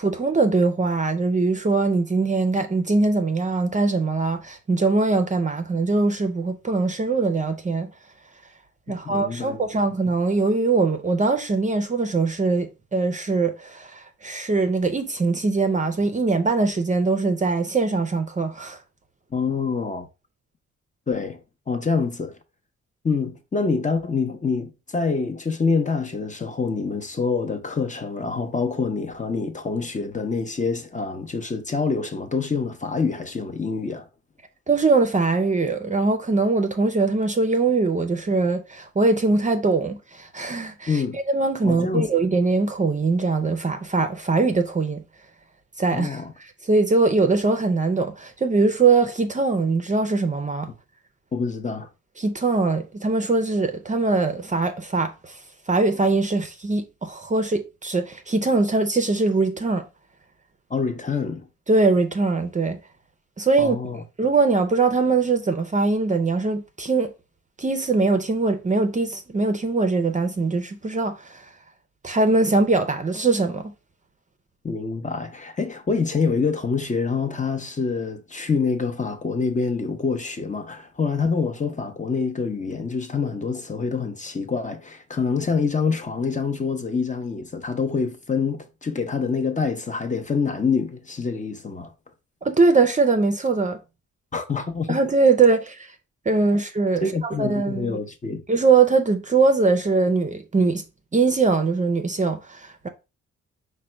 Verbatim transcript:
普通的对话，就比如说你今天干，你今天怎么样，干什么了，你周末要干嘛，可能就是不会不能深入的聊天。然后明白。生活上可能由于我们我当时念书的时候是呃是是那个疫情期间嘛，所以一年半的时间都是在线上上课。哦，对，哦，这样子。嗯，那你当你你在就是念大学的时候，你们所有的课程，然后包括你和你同学的那些，嗯，就是交流什么，都是用的法语还是用的英语啊？都是用的法语，然后可能我的同学他们说英语，我就是我也听不太懂，因为嗯，他们可哦，能会这样子。有一点点口音这样的法法法语的口音在，哦，所以就有的时候很难懂。就比如说 hiton，你知道是什么吗我不知道。？hiton 他们说是他们法法法语发音是 he 或是是 hiton，它其实是 return。哦，return。对，return，对，所以你哦，如果你要不知道他们是怎么发音的，你要是听第一次没有听过，没有第一次没有听过这个单词，你就是不知道他们想表达的是什么。明白。哎，我以前有一个同学，然后他是去那个法国那边留过学嘛。后来他跟我说，法国那个语言就是他们很多词汇都很奇怪，可能像一张床、一张桌子、一张椅子，他都会分，就给他的那个代词还得分男女，是这个意思吗？哦，对的，是的，没错的。啊，对对，嗯，是是要这个这个特别分，有趣。比如说他的桌子是女女阴性，就是女性。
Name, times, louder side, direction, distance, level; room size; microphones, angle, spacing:
voice 1, 0.0-7.9 8.9-18.8 34.7-45.0 45.8-46.2 46.6-50.7 52.2-55.4 55.7-59.8 61.7-62.8 63.4-67.1 67.6-71.5 72.0-73.7 92.4-93.8 94.9-95.9 96.3-98.0 98.5-100.8 101.1-102.9, right 3 dB, 25° right, 0.5 m, -22 dB
voice 2, 8.9-9.7 19.3-20.1 21.1-21.4 21.7-22.4 23.0-34.1 40.9-41.2 41.6-42.1 45.9-46.3 51.3-51.9 60.7-61.5 63.6-64.0 74.6-91.9 94.3-95.0 97.0-98.4, left 5 dB, 25° left, 0.7 m, -26 dB
5.0 x 2.2 x 4.3 m
cardioid pair, 110°, 29 cm